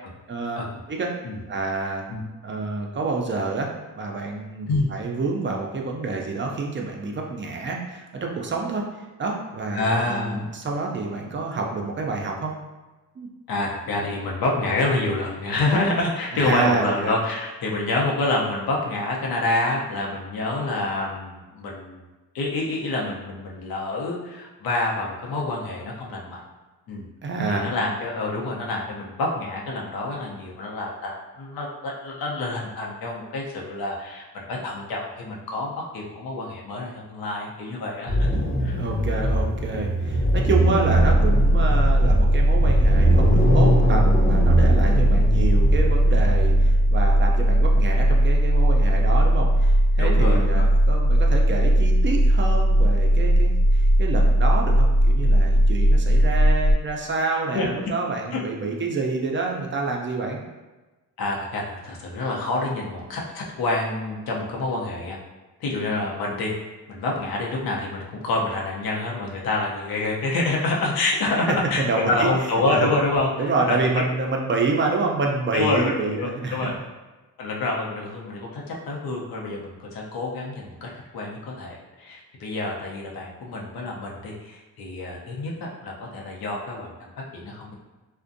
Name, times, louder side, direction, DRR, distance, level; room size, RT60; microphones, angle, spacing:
voice 1, 0.3-0.6 0.9-1.2 1.5-2.0 2.4-8.9 9.2-12.5 13.2-13.3 16.3-17.1 27.2-27.7 38.7-60.4 71.8-72.3 72.7-72.9 73.4-76.7, right 3 dB, 35° right, 0 dB, 0.4 m, -28 dB
voice 2, 9.7-10.5 13.5-22.0 22.3-26.4 26.9-27.1 27.5-38.8 39.4-39.8 50.0-50.7 57.5-57.7 58.3-58.4 61.2-65.2 65.6-66.5 66.9-71.8 72.1-74.0 75.5-76.7 77.4-87.7, left 2 dB, 90° left, -2 dB, 0.6 m, -27 dB
sound 1, 38.1-47.5, equal, 25° left, 0.5 m, -23 dB
sound 2, 40.9-56.7, right 1 dB, 90° right, 0.5 m, -18 dB
2.5 x 2.1 x 2.5 m, 1.2 s
cardioid pair, 80°, 35 cm